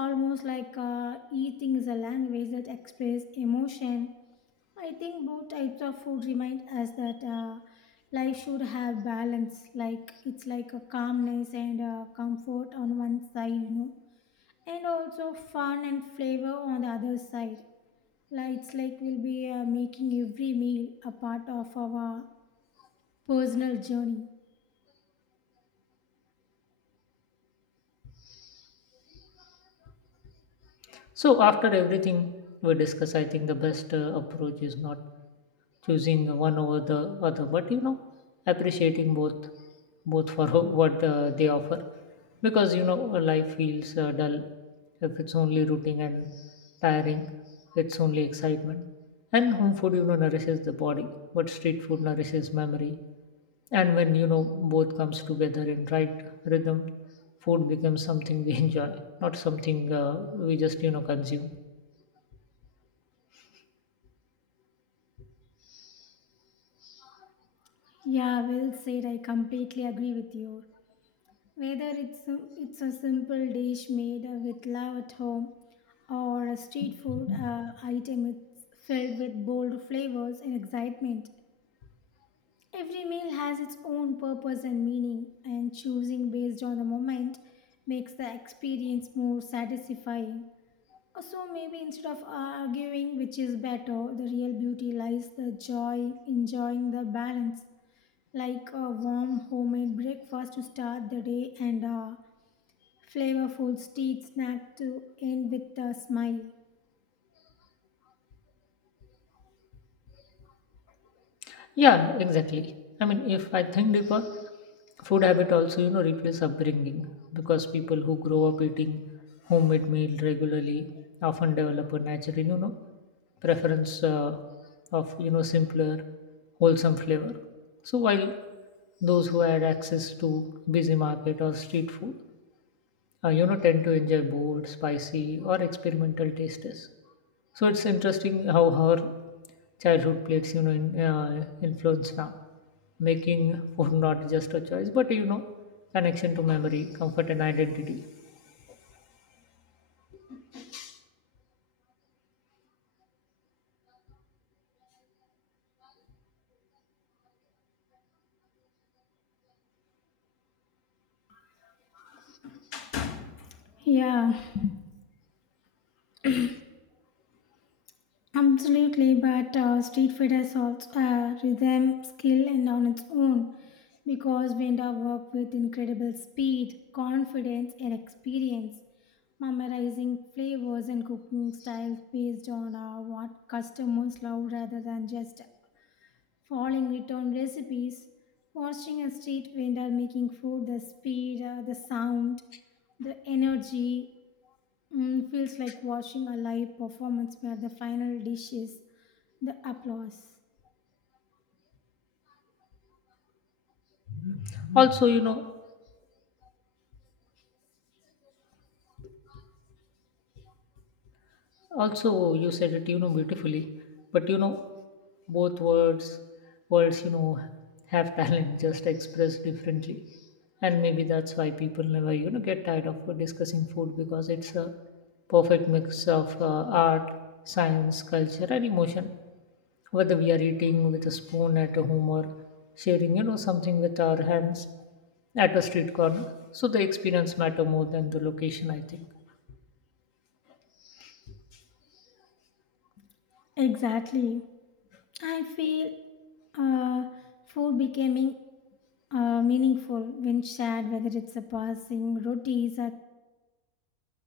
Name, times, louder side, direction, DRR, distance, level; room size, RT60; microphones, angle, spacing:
voice 1, 0.0-4.1 4.8-13.9 14.7-17.6 18.3-22.2 23.3-24.3 68.0-70.6 71.6-75.5 76.1-78.4 78.8-81.2 82.7-87.4 87.9-90.4 91.1-97.5 98.3-102.2 103.1-106.5 161.3-161.4 161.9-164.8 166.2-166.6 168.3-178.8 179.4-185.5 186.5-188.0 188.5-192.4 193.0-194.1 194.9-198.7 199.4-200.2 243.6-244.4 245.2-245.9 246.5-248.4 249.1-252.9, left 7 dB, 80° left, 7 dB, 1.3 m, -30 dB
voice 2, 30.9-32.3 32.6-35.0 35.8-38.0 38.5-39.3 40.1-41.8 42.4-44.5 45.0-46.5 46.8-47.3 47.7-48.8 49.3-51.1 51.3-53.0 53.7-56.1 56.4-56.9 57.4-61.5 65.7-65.9 66.8-66.9 77.1-77.4 111.5-112.7 113.0-114.4 115.0-117.0 117.3-119.0 119.5-120.9 121.2-122.7 123.4-124.4 124.9-126.0 126.6-127.3 127.9-128.3 129.0-132.1 133.2-136.9 137.6-139.1 139.8-142.3 143.0-145.4 145.9-148.0 150.5-150.9 204.1-205.4 209.3-209.4 211.7-213.7 214.1-214.6 215.3-216.2 216.7-217.5 217.9-220.0 220.6-224.7 225.3-227.0 227.5-229.1 229.9-232.3 232.8-234.6 235.3-236.2 236.5-239.0 241.0-241.1, left 7 dB, 65° left, 8 dB, 1.3 m, -26 dB
17.5 x 11.0 x 6.7 m, 1.2 s
omnidirectional pair, 1.5 m